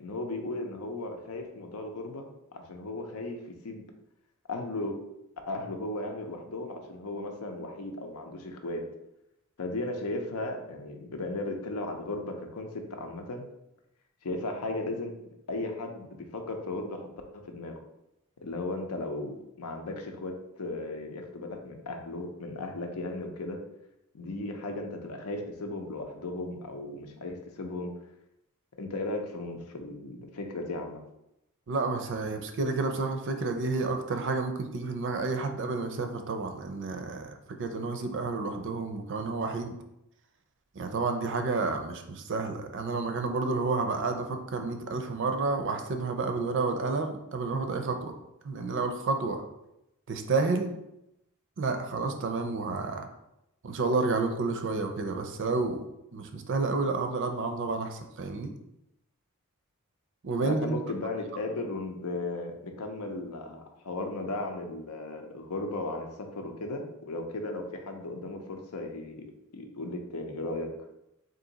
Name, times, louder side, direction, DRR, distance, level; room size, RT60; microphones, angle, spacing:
voice 1, 0.0-3.8 4.5-5.0 5.5-8.8 9.6-13.4 14.2-15.1 15.5-17.8 18.4-23.6 24.1-27.9 28.8-31.0 60.4-70.7, left 2 dB, 85° left, 4 dB, 0.6 m, -36 dB
voice 2, 31.7-39.8 40.7-48.1 48.4-49.4 50.1-50.7 51.6-53.1 53.6-55.8 56.1-58.5 60.2-60.8, right 3 dB, 55° right, 6 dB, 0.5 m, -30 dB
3.8 x 2.7 x 3.9 m, 0.87 s
head